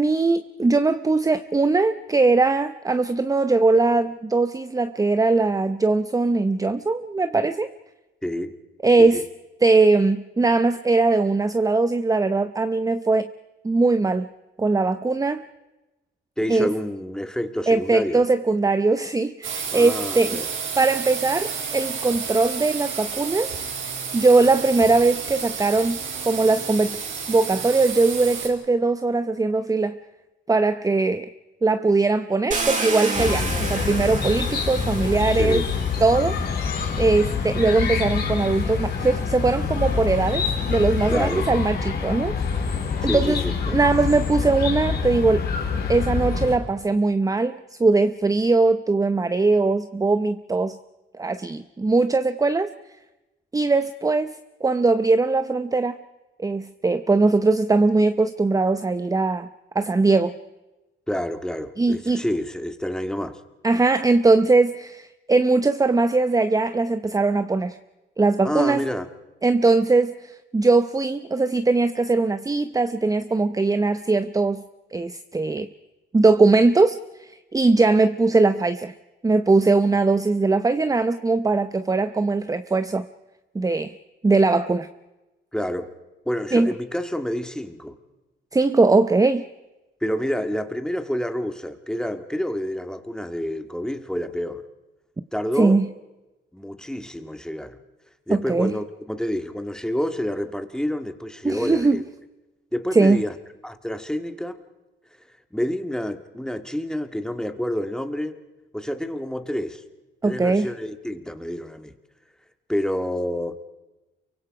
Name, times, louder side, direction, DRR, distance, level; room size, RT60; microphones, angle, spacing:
voice 1, 0.0-7.7 8.8-9.3 9.6-13.3 13.6-14.3 14.6-15.4 16.5-16.7 17.7-20.4 20.8-23.5 24.1-26.0 26.3-27.0 27.3-30.0 30.5-31.3 31.6-35.6 36.0-36.4 37.0-42.3 43.0-43.4 43.7-45.5 45.9-50.8 51.2-52.7 53.5-54.4 54.6-56.0 56.4-59.5 59.7-60.4 61.8-62.2 63.6-67.8 68.2-68.9 69.4-74.6 74.9-75.7 76.1-78.9 79.2-83.1 83.5-83.9 84.2-84.9 86.5-86.7 88.5-89.4 95.6-95.9 98.3-98.7 101.4-102.0 102.9-103.2 110.2-110.7, right 3 dB, 15° right, 11 dB, 0.8 m, -20 dB
voice 2, 8.2-8.5 9.0-9.2 16.4-18.2 19.7-20.5 35.4-35.7 41.1-41.5 43.0-43.5 61.1-63.4 68.4-69.1 85.5-85.9 86.3-88.0 90.0-94.6 95.3-95.8 96.5-97.8 98.3-102.0 102.7-103.3 103.6-104.6 105.5-108.4 108.7-109.8 110.2-111.9 112.7-113.6, equal, 5° left, 8 dB, 2.1 m, -28 dB
sound 1, 19.4-28.5, right 6 dB, 75° right, 5.6 m, -31 dB
Car, 32.5-36.6 37.6-37.7 38.2-41.5, right 3 dB, 40° right, 4.8 m, -32 dB
Chirp tweet, 33.1-46.6, left 5 dB, 55° left, 4.7 m, -26 dB
28.5 x 24.0 x 4.9 m, 1.1 s
cardioid pair, 90°, 20 cm